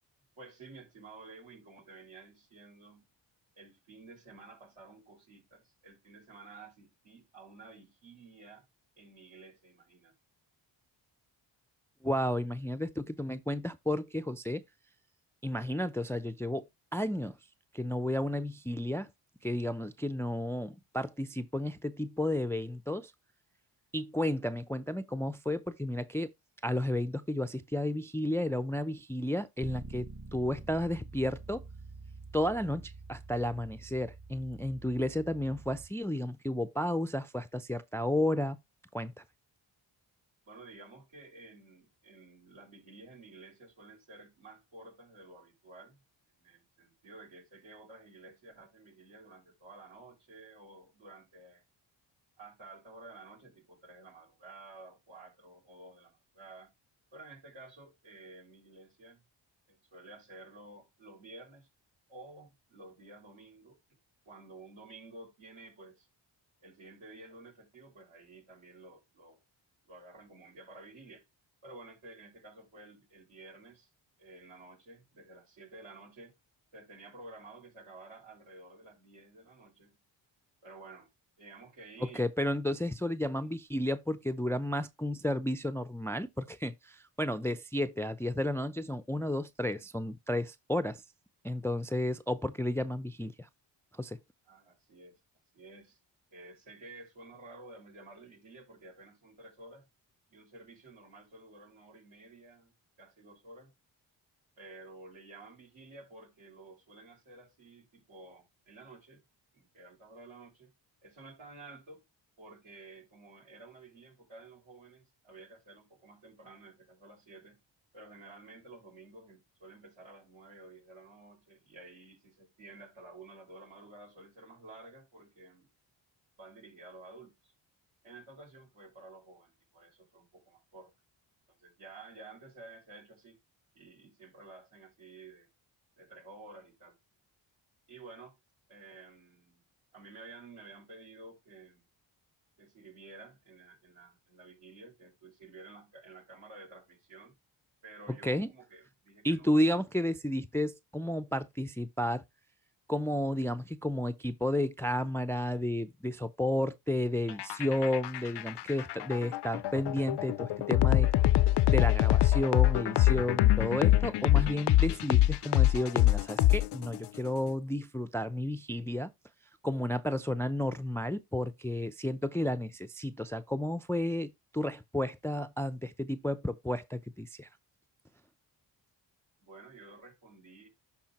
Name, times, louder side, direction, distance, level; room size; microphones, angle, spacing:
voice 1, 0.4-3.1 3.6-8.6 9.0-10.1 40.5-46.0 46.3-51.6 52.4-56.7 57.1-59.2 59.7-61.7 62.1-63.8 64.3-66.1 66.6-69.4 69.9-71.2 71.6-73.9 74.2-76.4 76.7-80.0 80.6-81.1 81.4-82.3 83.2-83.5 94.5-95.2 95.5-96.0 96.3-99.8 100.3-102.7 103.0-103.7 104.6-109.2 109.5-110.7 111.0-112.0 112.4-117.6 117.9-125.7 126.4-127.5 128.0-130.9 131.5-133.4 133.7-135.5 136.0-137.0 137.9-138.4 138.7-139.6 139.9-141.9 142.6-147.3 147.8-149.5 179.4-180.7, right 3 dB, 75° right, 5.6 m, -52 dB
voice 2, 12.0-14.6 15.4-16.7 16.9-17.3 17.7-19.1 19.4-23.1 23.9-26.3 26.6-31.6 32.3-38.6 38.9-39.1 82.0-91.0 91.4-93.5 94.0-94.2 148.1-148.5 149.2-152.2 152.9-161.1 161.7-169.1 169.6-177.5, left 1 dB, 5° left, 0.4 m, -32 dB
Bass guitar, 29.6-35.9, right 3 dB, 35° right, 1.3 m, -47 dB
sound 1, 157.3-167.1, left 14 dB, 55° left, 0.5 m, -24 dB
11.5 x 4.1 x 2.9 m
supercardioid pair, 45°, 49 cm